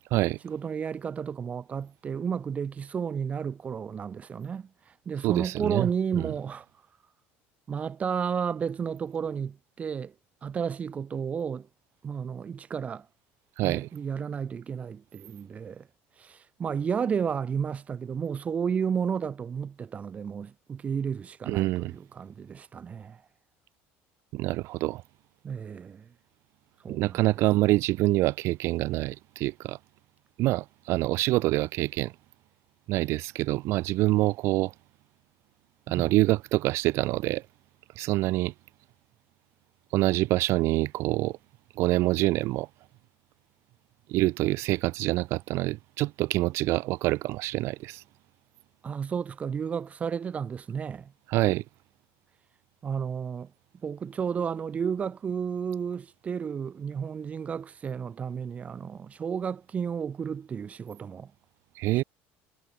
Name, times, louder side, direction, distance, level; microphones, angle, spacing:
voice 1, 0.4-6.7 7.7-10.1 10.4-11.7 12.0-13.1 13.6-15.9 16.2-23.2 25.4-26.1 26.8-27.4 35.9-36.1 48.8-51.1 52.8-53.5 53.8-61.3, right 7 dB, 25° right, 3.5 m, -32 dB
voice 2, 5.2-5.9 6.2-6.3 13.6-13.9 21.5-21.9 24.3-25.0 26.9-29.8 30.4-32.1 32.9-34.7 35.9-37.4 38.0-38.5 39.9-41.4 41.8-42.7 44.1-48.0 51.3-51.6 61.7-62.0, right 18 dB, 55° right, 0.8 m, -26 dB
cardioid pair, 140°, 5 cm